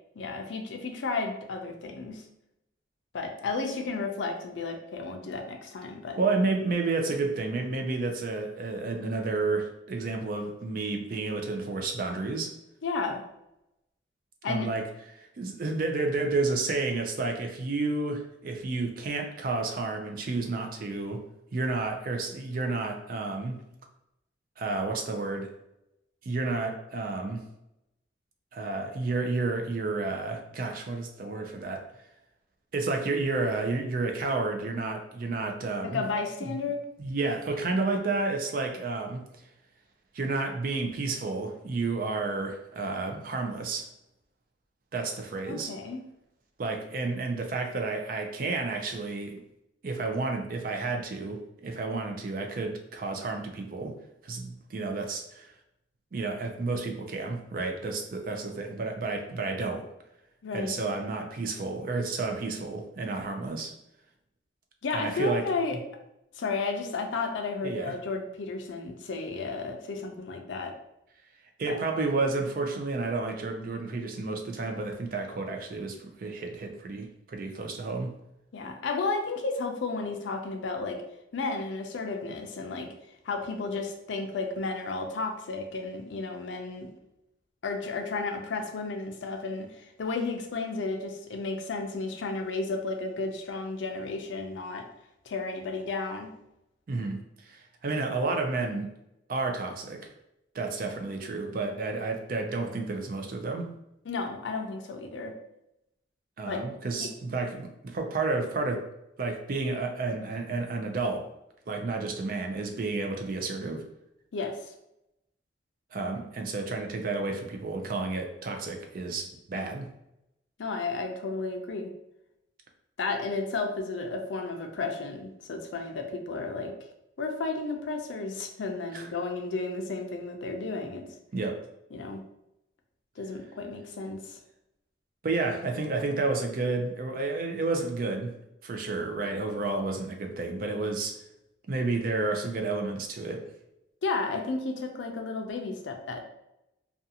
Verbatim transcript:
Yeah, if you if you tried other things, but at least you can reflect and be like, okay, I won't do that next time. But well, and maybe maybe that's a good thing. Maybe maybe that's a, a another example of me being able to enforce boundaries. Yeah. I'm like, there, there, there's a saying. It's like if you if you can't cause harm and choose not to, you're not or you're not. Um, uh, what's the word? You're not. Um, Uh, you're, you're, you're, uh, gosh, what is the word for that? It's like you're, you're, uh, you're, you're a coward. You're not, you're not, um, like a bystander. Yeah. Oh, kind of like that. It's like, um, you're not being peaceful. You are, uh, harmless. That's the phrase. Okay. Like, and, and the fact that I, I can actually, if I wanted, if I had to, if I wanted to, I could cause harm to people because, you know, that's, you know, most people can, right? That's the, that's the thing. But but I but I don't, right. And so I'm not peaceful, or so I'm peaceful and not harmless. Yeah, I, I feel, feel like, like I. Sorry, I just I thought that I heard yeah. uh, Jordan Peterson say uh, say something like that. It probably was, unfortunately, and I don't like Jordan, Jordan Peterson most of the time, but I think that quote actually was hit hit pretty pretty close to home. Yeah, I, well, I think he's helpful when he's talking about like men and assertiveness and like. How people just think like men are all toxic and you know men are are trying to oppress women and stuff, and the way he explains it, it just it makes sense, and he's trying to raise up like a good strong generation, not tear anybody down. Mm-hmm. I mean, a lot of men are toxic. That's definitely true, but I I, I don't think that it's most of them. No, I don't think so either. Because um, like part of part of like being a, an an an adult. Like not just a man, is being able to be assertive. Yes. Um, and so trying to take that away from people and calling it toxic is bad. No, I, I totally agree. That in itself is a, a form of oppression. So it's funny that people are like, we're fighting oppressors, and then going and doing the same thing that they're doing. It's, yep. You know, doesn't quite make sense. But yeah, I think I think that was a good, it, it wasn't good for sure, right? Overall, it wasn't a good thing, but it was, maybe there are some good elements to it. Yeah, I think he took like a little baby step that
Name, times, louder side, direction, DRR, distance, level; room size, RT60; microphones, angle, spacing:
voice 1, 0.2-2.2 3.1-6.2 12.8-13.2 14.4-14.7 35.8-36.8 45.5-46.0 60.4-60.7 64.8-65.8 66.4-70.8 71.7-71.8 78.5-81.0 81.3-82.9 83.2-86.9 87.6-94.9 95.3-96.3 104.1-105.3 106.5-106.6 107.0-107.1 114.3-114.7 120.6-121.9 123.0-126.7 127.2-131.0 131.9-132.2 133.2-134.4 144.0-146.2, left 3 dB, 90° left, 4 dB, 0.5 m, -33 dB
voice 2, 6.2-12.5 14.5-14.9 15.1-21.2 21.5-23.6 24.6-25.5 26.2-27.4 28.5-31.9 32.7-36.0 36.5-36.6 37.0-39.2 40.1-43.9 44.9-45.7 46.6-49.4 49.8-54.0 54.2-55.5 56.1-59.9 60.5-63.7 64.9-65.4 67.6-68.0 71.6-78.1 96.9-98.9 99.3-100.1 100.5-103.7 106.4-108.8 109.2-111.3 111.7-113.8 115.9-119.9 128.9-129.1 131.3-131.6 135.2-138.3 138.6-141.1 141.7-143.4, right 3 dB, 50° right, 3 dB, 0.4 m, -31 dB
2.5 x 2.3 x 2.7 m, 0.84 s
head